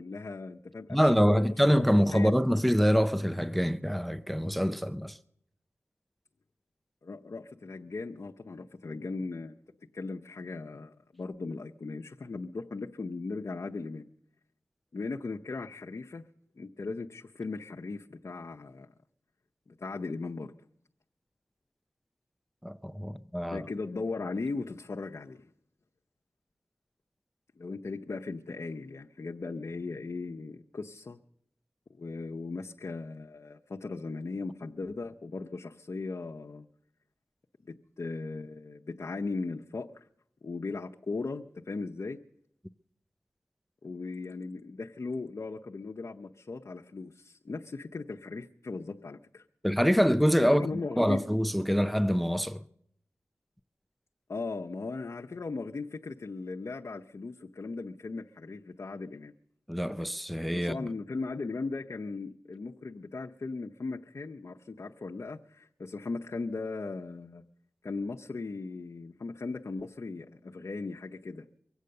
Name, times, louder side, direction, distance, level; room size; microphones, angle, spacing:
voice 1, 0.0-1.8 2.1-2.3 7.0-9.6 9.9-14.1 14.9-16.2 16.6-18.9 19.7-20.5 23.5-25.5 27.6-31.2 31.9-36.7 37.7-40.0 40.4-42.2 43.8-49.4 50.4-51.2 54.3-59.3 60.5-67.4 67.8-71.4, left 3 dB, 60° left, 0.8 m, -38 dB
voice 2, 0.9-5.2 22.6-23.7 49.6-52.6 59.7-60.9, equal, ahead, 0.5 m, -25 dB
24.0 x 8.2 x 6.6 m
wide cardioid pair, 65°, 6 cm